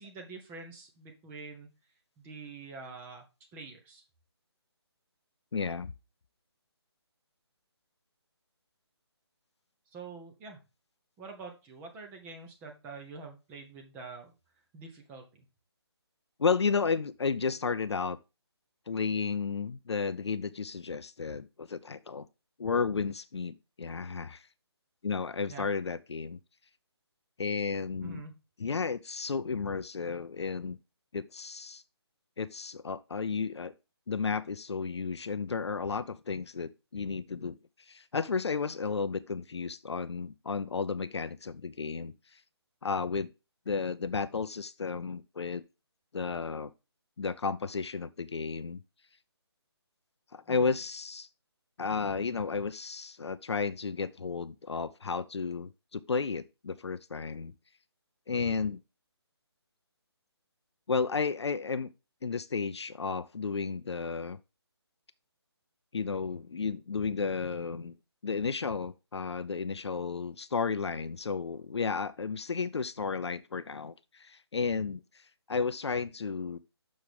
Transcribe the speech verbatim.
see the difference between the uh, players. Yeah. So yeah, what about you? What are the games that uh, you have played with the difficulty? Well, you know, I've I've just started out playing the the game that you suggested of the title, War Winds Meet. Yeah, you know, I've Yeah. started that game, and Mm-hmm. yeah, it's so immersive, and it's it's uh, uh, you uh, the map is so huge, and there are a lot of things that you need to do. At first, I was a little bit confused on on all the mechanics of the game, uh, with the the battle system, with the the composition of the game. I Mm-hmm. was, uh, you know, I was uh, trying to get hold of how to to play it the first time, and well, I I am in the stage of doing the, you know, you doing the um, the initial uh the initial storyline. So yeah, I- I'm sticking to storyline for now, and I was trying to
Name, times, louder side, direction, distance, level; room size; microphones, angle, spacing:
voice 1, 0.0-1.7 2.2-3.2 3.5-4.0 9.9-10.6 11.2-14.3 14.7-15.4 25.5-25.7 28.0-28.3, right 4 dB, 15° right, 1.0 m, -46 dB
voice 2, 5.5-5.9 16.4-18.2 18.9-22.3 22.6-24.5 25.0-26.4 27.4-28.2 28.6-30.8 31.1-31.8 32.4-33.7 34.1-37.6 37.9-42.4 42.8-43.3 43.7-45.6 46.1-46.7 47.2-48.8 50.3-51.3 51.8-57.5 58.3-58.8 60.9-61.9 62.2-64.4 65.9-68.0 68.2-76.6, left 5 dB, 75° left, 0.5 m, -33 dB
6.4 x 6.2 x 3.4 m
figure-of-eight pair, 155°, 14 cm